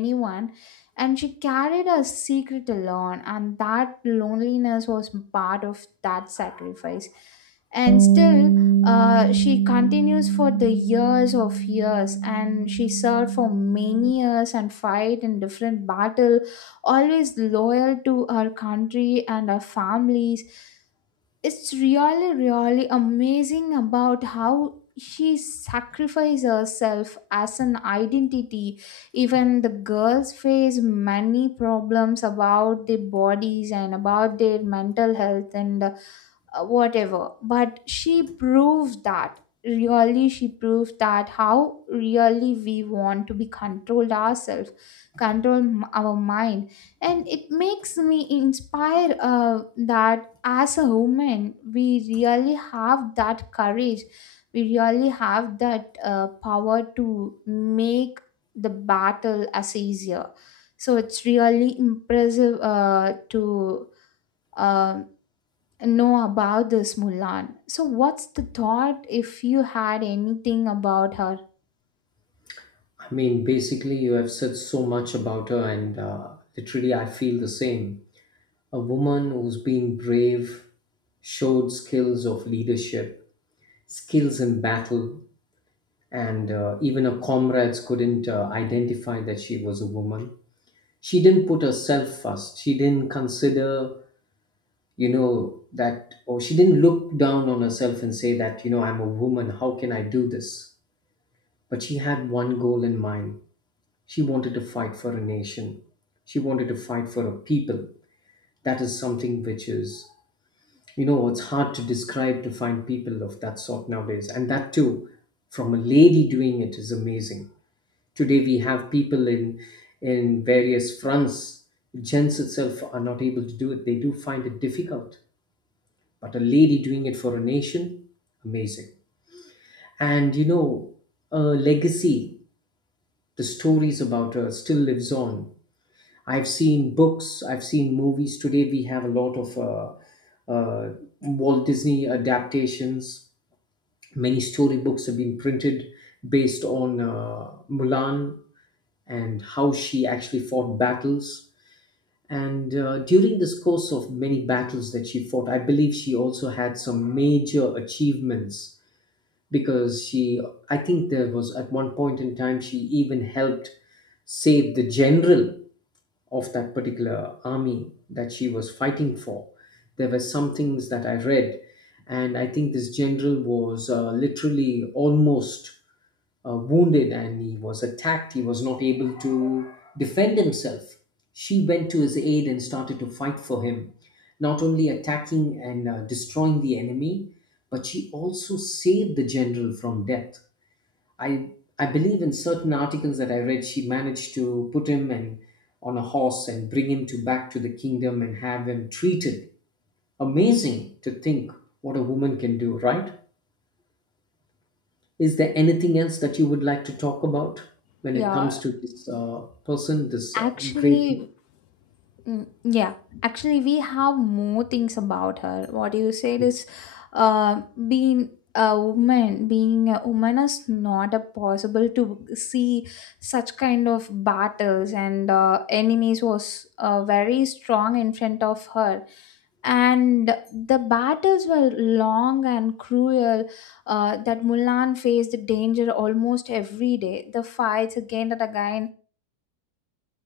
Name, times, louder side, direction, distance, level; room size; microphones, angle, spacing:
voice 1, 0.0-7.1 7.7-8.5 8.8-20.7 21.4-36.2 36.5-39.3 39.6-58.1 58.6-60.3 60.8-63.8 64.6-65.1 65.8-71.4 208.1-208.6 210.3-211.2 212.3-218.3 218.5-229.3 229.6-238.9, left 11 dB, 75° left, 1.1 m, -22 dB
Bass guitar, 7.9-14.1, right 10 dB, 65° right, 0.7 m, -20 dB
voice 2, 73.0-78.0 78.7-80.6 81.2-83.2 83.9-85.2 86.1-90.3 91.0-94.0 95.0-100.7 101.7-103.4 104.1-105.8 106.3-107.9 108.6-110.1 111.0-115.1 115.5-117.5 118.2-121.6 121.9-125.1 126.2-128.0 128.4-128.8 129.3-129.4 129.7-130.9 131.3-132.3 133.4-135.5 136.3-140.0 140.5-143.2 144.1-148.4 149.1-151.4 152.3-158.7 159.5-163.7 164.3-165.6 166.3-169.4 170.0-171.6 172.1-175.7 176.4-180.9 181.4-183.9 184.4-187.3 187.7-190.3 191.2-191.5 191.8-195.4 195.8-199.4 200.2-201.6 201.8-203.2 205.2-207.7 208.0-211.2, left 2 dB, 5° left, 1.1 m, -24 dB
8.4 x 7.8 x 5.0 m
omnidirectional pair, 1.7 m